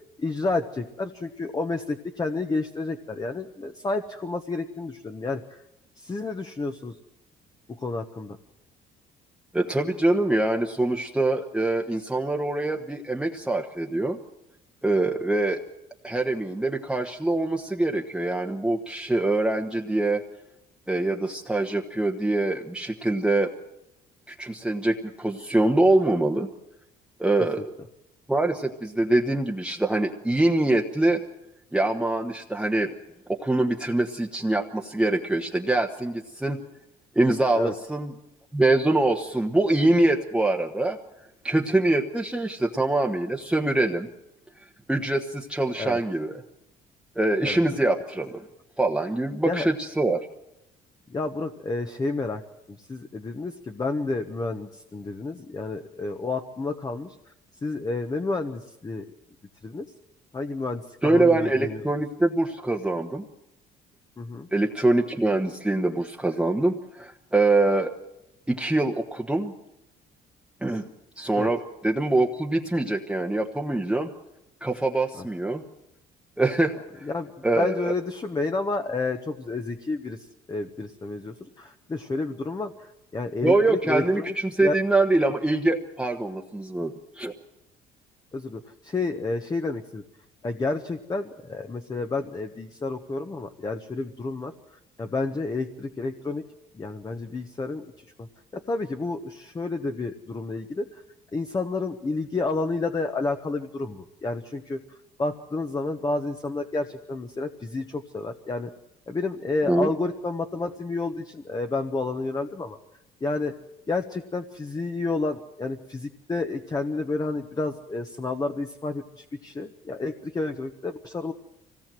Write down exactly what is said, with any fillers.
icra edecekler. Çünkü o meslekte kendini geliştirecekler. Yani ve sahip çıkılması gerektiğini düşünüyorum. Yani siz ne düşünüyorsunuz bu konu hakkında? E tabii canım, yani sonuçta e, insanlar oraya bir emek sarf ediyor. E, ve her emeğin de bir karşılığı olması gerekiyor. Yani bu kişi öğrenci diye e, ya da staj yapıyor diye bir şekilde küçümsenecek bir pozisyonda olmamalı. E, Kesinlikle. Maalesef bizde dediğim gibi işte hani iyi niyetli, ya aman işte hani okulunu bitirmesi için yapması gerekiyor, işte gelsin gitsin Evet. imzalasın mezun olsun. Bu iyi niyet bu arada. Kötü niyetli şey işte tamamıyla sömürelim. Ücretsiz Evet. çalışan gibi. E, Evet. işimizi yaptıralım falan gibi bir bakış Ya açısı var. Ya Burak, e, şeyi merak ettim. Siz e, dediniz ki ben de mühendistim dediniz. Yani e, o aklımda kalmış. Siz e, ne mühendisliği bitirdiniz? Hangi mühendislik Şöyle, alanıyla ben ilgileniyorsunuz? elektronikte burs kazandım. Hı hı. Elektronik mühendisliğinde burs kazandım. E, iki yıl okudum. Evet. Sonra dedim bu okul bitmeyecek, yani yapamayacağım. Kafa Evet. basmıyor. Ya bence Ee, öyle düşünmeyin ama e, çok zeki birisi, e, birisine benziyorsunuz. Bir de şöyle bir durum var. Yani Yo yo, elektrik, kendimi elektronik küçümsediğimden değil ama ilgi, pardon lafınızı böldüm. özür dilerim. Şey, e, şey demek istedim. Ya gerçekten e, mesela ben e, bilgisayar okuyorum ama yani şöyle bir durum var. Ya bence elektrik, elektronik yani bence bilgisayarın iki üç kat. Ya tabii ki bu şöyle de bir durumla ilgili. İnsanların ilgi alanıyla da alakalı bir durum bu. Yani çünkü baktığınız zaman bazı insanlar gerçekten mesela fiziği çok sever. Yani ya benim e, Hı hı. algoritma matematiğim iyi olduğu için e, ben bu alana yöneldim ama yani gerçekten fiziği iyi olan yani fizikte e, kendini böyle hani biraz e, sınavlarda ispat etmiş bir kişi ya elektrik elektronikte başarılı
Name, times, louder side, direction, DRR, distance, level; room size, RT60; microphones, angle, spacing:
voice 1, 0.2-5.6 6.0-7.0 7.8-8.4 37.5-37.7 45.8-46.0 47.4-47.6 49.4-49.7 51.1-52.4 52.9-57.2 57.6-59.0 59.6-59.8 60.3-61.8 64.2-64.5 71.3-71.5 75.1-75.2 77.0-77.3 77.6-84.3 84.6-84.7 88.3-90.0 90.4-94.5 95.0-96.4 96.7-98.3 98.5-100.9 101.3-104.8 105.2-108.7 109.1-112.8 113.2-113.5 113.9-121.3, left 3 dB, 25° left, 5 dB, 1.2 m, -30 dB
voice 2, 9.5-14.2 14.8-15.6 16.0-20.2 20.9-23.5 24.3-26.5 27.2-27.7 28.3-31.2 31.7-32.9 33.3-36.6 37.1-38.1 38.5-41.0 41.4-44.1 44.9-46.4 47.1-48.5 48.8-50.3 61.0-63.2 64.5-67.9 68.5-69.5 70.6-70.9 71.2-74.1 74.6-75.6 76.4-77.1 77.4-77.9 83.4-87.3 109.7-109.9, right 2 dB, 5° right, 1 dB, 1.3 m, -24 dB
24.5 x 18.0 x 7.7 m, 0.89 s
cardioid pair, 110°, 17 cm